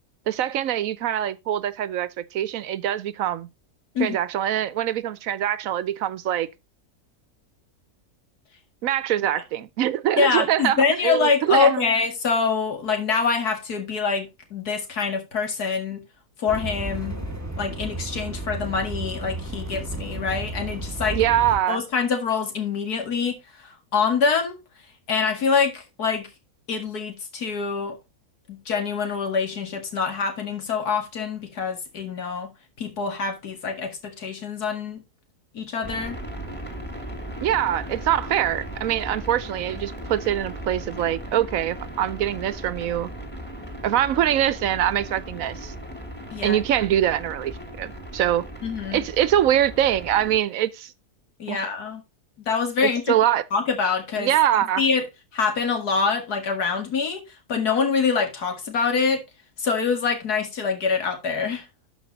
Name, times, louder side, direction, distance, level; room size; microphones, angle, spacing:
voice 1, 0.3-3.5 4.0-6.5 8.8-11.9 21.1-21.8 37.4-43.1 43.8-45.7 46.4-48.4 48.9-50.9 51.5-51.7 52.8-53.4 54.2-54.8, right 11 dB, 70° right, 1.0 m, -23 dB
voice 2, 10.2-16.0 16.4-17.2 17.6-21.2 21.7-23.4 23.6-24.6 25.1-26.3 26.7-28.0 28.5-32.5 32.8-35.0 35.5-36.2 46.3-46.6 48.6-49.0 51.4-52.0 52.5-53.2 53.5-54.3 54.8-55.0 55.3-57.2 57.5-59.2 59.6-61.7, left 5 dB, 90° left, 2.4 m, -25 dB
sound 1, 16.5-21.6, right 2 dB, 10° right, 1.3 m, -33 dB
sound 2, 35.8-50.4, right 1 dB, 5° left, 1.7 m, -37 dB
12.5 x 4.7 x 4.0 m
omnidirectional pair, 1.6 m